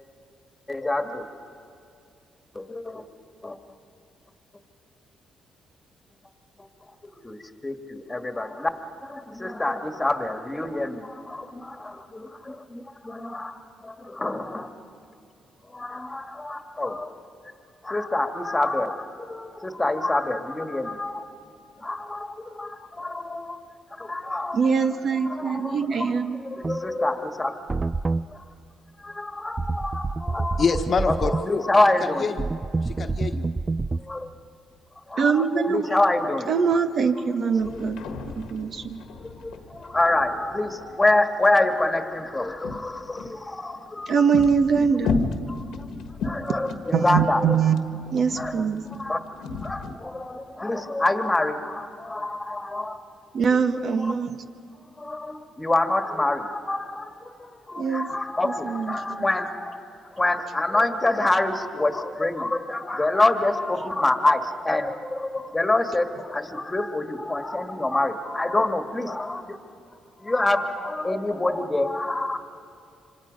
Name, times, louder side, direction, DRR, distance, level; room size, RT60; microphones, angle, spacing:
voice 1, 0.7-1.2 2.5-3.0 3.4-3.6 6.6-6.7 7.2-8.7 9.0-12.2 12.7-14.8 15.7-17.1 17.8-21.2 21.8-23.6 23.9-24.6 25.3-26.1 26.4-27.6 28.3-28.4 29.0-30.7 31.1-32.3 34.0-34.3 35.1-36.5 37.5-37.8 39.1-44.1 45.5-45.9 46.2-47.5 48.4-48.6 49.0-53.0 53.7-54.1 55.0-59.8 60.1-69.6 70.2-72.4, left 2 dB, 15° left, 6 dB, 1.7 m, -26 dB
voice 2, 24.5-26.4 35.2-35.9 36.5-38.0 38.3-39.0 44.1-45.2 46.9-47.8 48.1-48.8 53.3-54.4 57.8-58.2 58.4-59.3, right 6 dB, 55° right, 8 dB, 1.2 m, -23 dB
sound 1, 26.6-26.8 27.7-28.2 29.6-31.4 32.4-34.0, right 3 dB, 25° right, 0.4 m, -27 dB
voice 3, 30.6-31.6 32.2-32.5 32.8-33.5, left 5 dB, 45° left, 4 dB, 1.2 m, -26 dB
sound 2, 37.6-41.1 41.6-43.4 43.9-50.0, left 4 dB, 85° left, 1.5 m, -34 dB
26.5 x 25.5 x 5.3 m, 2.4 s
cardioid pair, 90°, 0 cm